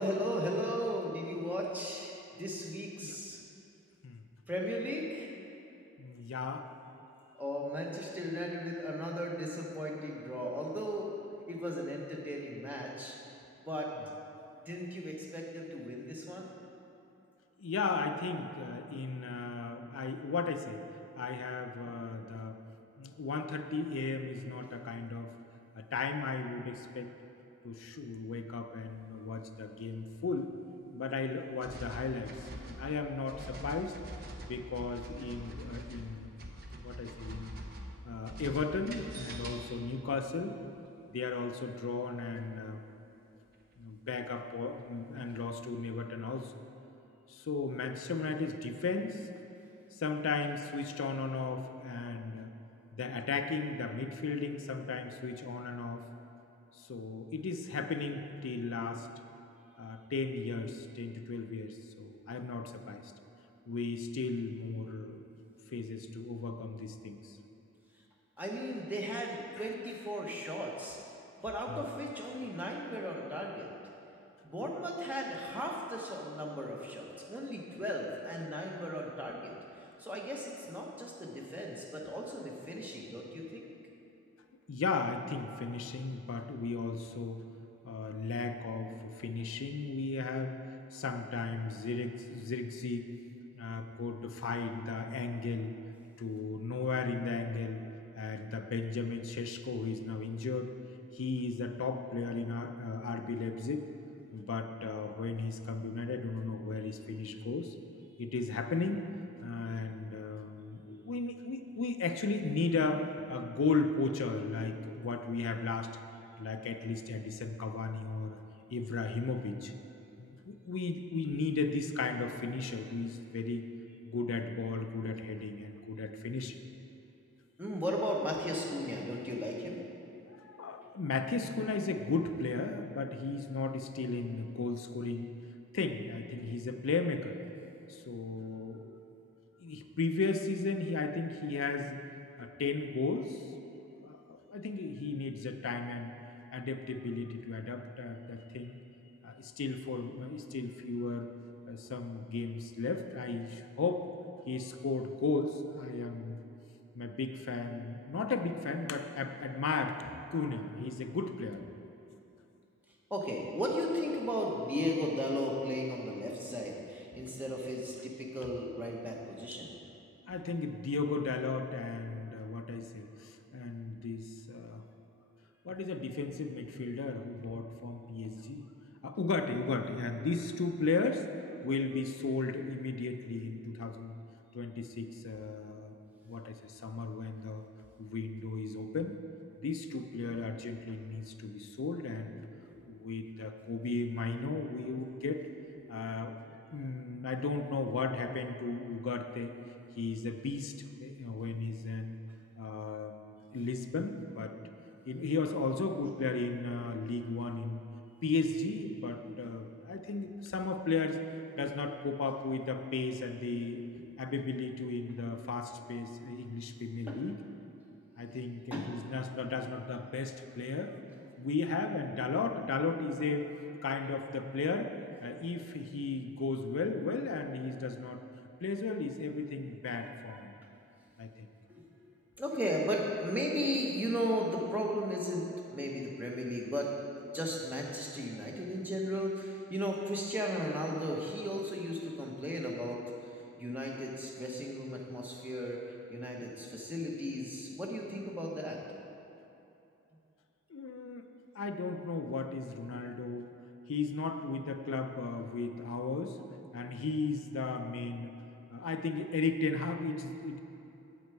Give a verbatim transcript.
Hello, hello. Did you watch this week's Premier League? Yeah. Oh, Manchester United with another disappointing draw. Although it was an entertaining match, but didn't you expect them to win this one? Yeah, I think uh, in uh, I what I say, I have uh, the one thirty a m is not a kind of a time I would expect to sh- wake up and watch the game full, but I l- watch the highlights. I am not surprised because in uh, in what I say in uh, Everton and also Newcastle, they are also drawn and uh, back up uh, and lost to Everton also. So Manchester United's defense sometimes switched on and off, and the attacking, the midfielding sometimes switch on and off. So it is happening till last uh, ten years, ten to twelve years. So I am not surprised. We still more phases to overcome these things. I mean, they had twenty-four shots, but out of which only nine were on target. Bournemouth had half the so- number of shots, only twelve, and nine were on target. So I guess it's not just the defense, but also the finishing, don't you think? Yeah, I think finishing, but we also uh, lack of finishing. We have sometimes Zirix- Zirkzee uh, could find the angle to nowhere in the angle, and the Benjamin Sheshko who is now injured. He is a top player in our, uh, R B Leipzig, but uh, when he's come to United, I don't know where his finish goes. It is happening, and um, we, we we actually need a, a goal poacher like what we have last, like at least Edison Cavani or Ibrahimovic. We we needed this kind of finisher who is very good at ball, good at heading, and good at finishing. Hmm, what about Matthias Cunha? Don't you like him? Matthias Kuna is a good player, but he is not still in goal scoring thing. I think he's a playmaker. So in previous season, he I think he has uh, ten goals. Uh, I think he needs a time and adaptability to adapt uh, that thing. Uh, still for uh, still fewer uh, some games left. I hope he scored goals. I am I'm a big fan, not a big fan, but ad- admire Kuna. He's a good player. Okay, what do you think about Diego Dallo playing on the left side instead of his typical right back position? I think Diogo Dalot and uh, what I say, and this uh, what is a defensive midfielder who bought from P S G? Uh, Ugarte, Ugarte, and these two players will be sold immediately in twenty twenty-six. Uh, what I say, summer when the window is open. These two players urgently needs to be sold, and with uh, Kobe Mino, we would get. Uh, mm, I don't know what happened to Ugarte. He is a beast you know, when he's in uh, Lisbon, but it, he was also a good player in uh, League One in P S G. But uh, I think some of players does not cope up with the pace and the ability in the fast-paced English Premier League. I think he's not, does not the best player we have, and Dalot. Dalot is a kind of the player. Uh, if he goes well, well, and he does not plays well, is everything bad for him. I think. Okay, but maybe you know the problem isn't maybe the Premier League, but just Manchester United in general. You know, Cristiano Ronaldo, he also used to complain about United's dressing room atmosphere, United's facilities. What do you think about that? Mm, I don't know what is Ronaldo. He is not with the club uh, with ours, and he is the main. Uh, I think Eric Ten Hag. It's, it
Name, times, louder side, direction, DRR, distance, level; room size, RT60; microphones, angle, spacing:
voice 1, 0.0-3.4 4.5-5.4 7.4-11.1 11.5-13.2 13.6-13.9 14.7-16.5 21.8-21.9 68.4-71.0 71.4-73.7 74.4-83.7 127.6-129.8 130.8-130.9 163.1-169.7 192.7-192.8 195.8-195.9 213.5-213.6 217.1-217.2 218.7-218.9 229.8-230.2 231.7-232.1 232.4-236.9 237.3-243.0 243.6-248.8, equal, 10° right, -2 dB, 0.9 m, -36 dB
voice 2, 6.0-6.7 14.0-14.1 17.6-20.8 21.2-22.6 23.0-25.3 25.7-27.1 27.6-30.5 30.9-34.0 34.4-36.3 36.8-37.5 38.0-40.6 41.1-42.8 43.8-46.5 47.3-49.2 49.9-52.5 52.9-56.0 56.7-59.1 59.8-63.1 63.7-65.2 65.7-67.4 69.6-69.7 71.7-71.8 84.7-87.5 87.8-90.6 90.9-93.1 93.5-95.7 96.2-97.8 98.2-100.7 101.1-103.8 104.3-107.7 108.2-109.0 109.4-116.0 116.4-118.4 118.7-119.7 120.2-123.6 124.1-126.6 130.3-135.4 135.7-137.4 137.9-139.0 139.6-142.0 142.4-143.5 144.0-146.1 146.5-148.8 149.2-151.3 151.7-154.1 154.5-156.4 156.9-161.6 167.3-167.4 170.2-174.8 175.6-178.7 179.0-181.3 181.6-184.2 184.5-185.9 186.3-187.6 188.0-189.2 189.6-192.4 192.9-195.4 195.9-196.4 196.7-199.5 200.0-200.7 201.0-202.2 202.6-204.5 205.1-207.8 208.2-211.2 211.6-213.8 214.2-217.4 218.2-221.0 221.4-223.5 223.8-224.9 225.2-228.2 228.6-230.5 231.2-231.5 250.7-251.2 251.5-253.5 253.9-256.4 256.7-258.3 258.7-260.6, left 4 dB, 80° left, 7 dB, 0.5 m, -35 dB
sound 1, 31.6-40.0 43.5-43.6 45.3-45.4, right 1 dB, 45° right, 0.8 m, -45 dB
8.2 x 7.8 x 4.6 m, 2.9 s
head